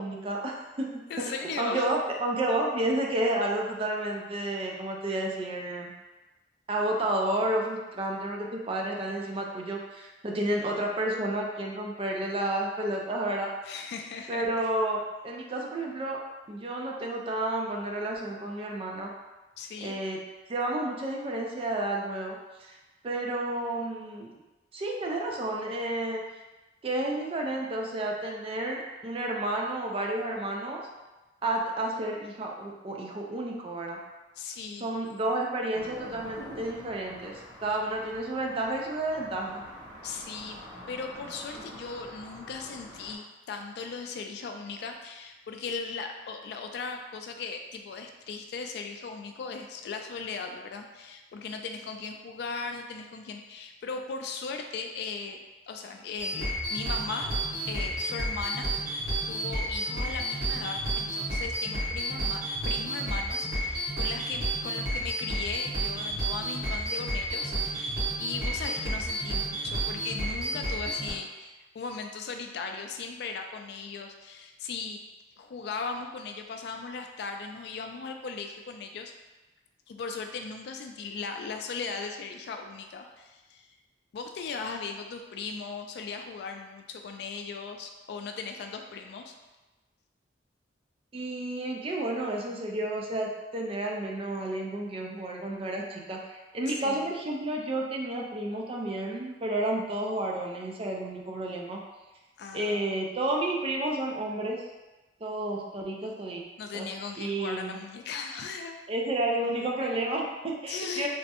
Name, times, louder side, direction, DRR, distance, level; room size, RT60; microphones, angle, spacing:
voice 1, 0.0-1.3 1.6-5.9 6.7-13.5 14.3-16.2 16.5-19.1 19.8-20.2 20.5-22.8 23.0-24.3 24.7-26.2 26.8-30.8 31.4-34.0 34.8-39.6 91.1-101.8 102.5-104.6 105.2-106.4 106.7-106.9 107.2-107.8 108.9-111.1, right 1 dB, 30° right, 0 dB, 0.4 m, -31 dB
voice 2, 1.1-1.9 13.6-14.4 19.6-20.0 34.4-34.9 40.0-40.6 40.9-57.3 57.7-75.0 75.4-79.1 79.9-83.7 84.1-89.3 96.8-97.1 102.4-102.9 106.0-106.1 106.6-108.8 110.7-111.1, left 4 dB, 65° left, 4 dB, 0.3 m, -38 dB
sound 1, 35.7-43.1, equal, 90° right, 0.9 m, -46 dB
sound 2, 56.2-71.1, right 1 dB, 55° right, 1.3 m, -31 dB
3.4 x 2.1 x 2.8 m, 1.1 s
head